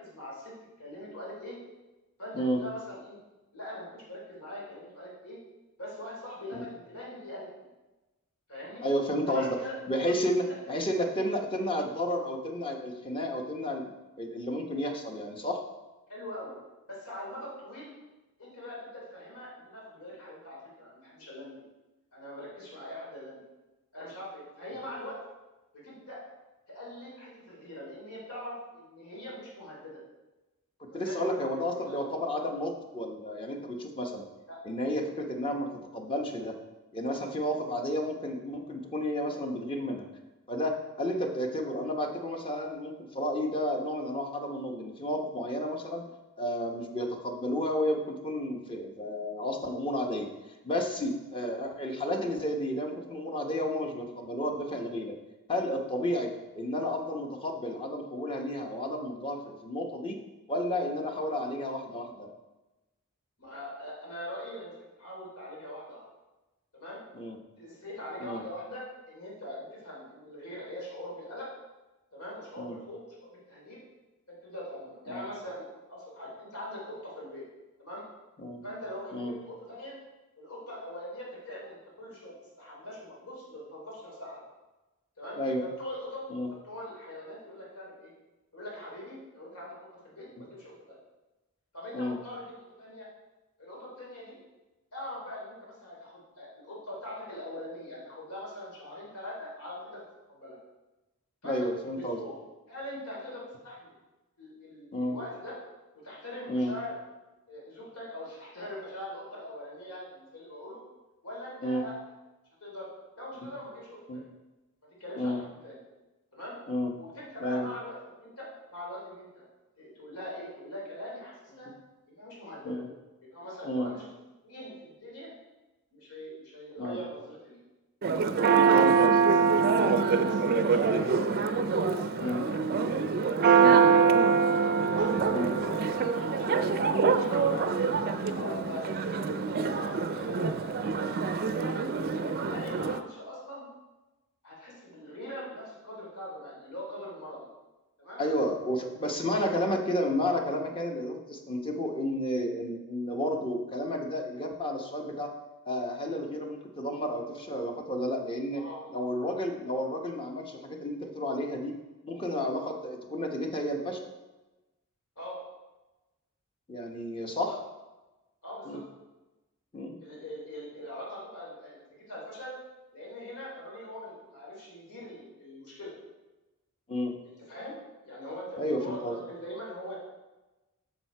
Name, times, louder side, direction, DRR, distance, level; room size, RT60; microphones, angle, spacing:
voice 1, 0.0-1.6 2.2-3.2 3.5-5.4 5.8-7.7 8.5-8.8 9.3-9.8 10.5-10.6 16.1-16.6 16.9-17.9 18.4-21.5 22.1-23.4 23.9-25.2 25.7-26.2 26.7-30.0 30.9-32.0 34.5-34.6 63.4-66.0 66.7-67.0 67.6-71.5 72.1-73.8 74.3-77.4 77.8-78.0 78.6-80.0 80.4-84.4 85.2-86.3 86.6-88.1 88.5-91.0 91.7-93.1 93.6-94.4 94.9-100.0 100.3-100.6 101.4-101.7 101.9-102.3 102.7-103.9 104.4-105.5 105.9-106.9 107.5-110.8 111.2-111.9 112.6-112.9 113.1-114.3 115.0-115.8 116.3-116.6 117.0-119.5 119.8-121.7 122.1-122.8 123.2-124.1 124.4-125.3 125.9-127.6 128.1-129.6 130.0-131.3 131.7-132.6 133.1-134.5 134.8-136.7 137.1-137.6 137.9-138.8 139.1-139.3 139.8-141.0 141.5-141.7 142.2-143.7 144.4-147.5 148.0-148.2 158.5-159.0 165.1-165.4 167.5-167.6 168.4-168.8 170.0-172.5 172.9-175.9 177.2-177.7 178.0-180.0, left 1 dB, 85° left, -4 dB, 3.2 m, -42 dB
voice 2, 8.8-9.6 9.9-13.8 14.2-15.6 30.8-34.2 34.6-35.7 35.9-36.5 36.9-40.1 40.5-46.0 46.4-50.3 50.6-55.1 55.5-60.2 60.5-62.3 67.1-67.4 68.2-68.4 72.6-72.8 75.1-75.2 78.4-78.7 79.1-79.3 85.4-85.6 86.3-86.5 91.9-92.2 101.4-102.2 104.9-105.2 106.5-106.7 111.6-111.8 114.1-114.2 115.2-115.4 116.7-116.9 117.4-117.7 122.6-122.8 123.6-123.9 126.8-127.0 128.7-129.2 129.8-130.0 132.2-132.4 133.6-133.8 135.3-135.5 137.5-137.6 148.2-155.3 155.7-158.6 158.9-161.7 162.0-164.1 166.7-167.6 168.7-168.8 169.7-170.0 176.9-177.1 178.6-179.2, left 1 dB, 25° left, 3 dB, 1.0 m, -32 dB
Church bell, 128.0-143.0, right 5 dB, 45° right, 0.4 m, -25 dB
7.8 x 6.6 x 4.5 m, 1.1 s
head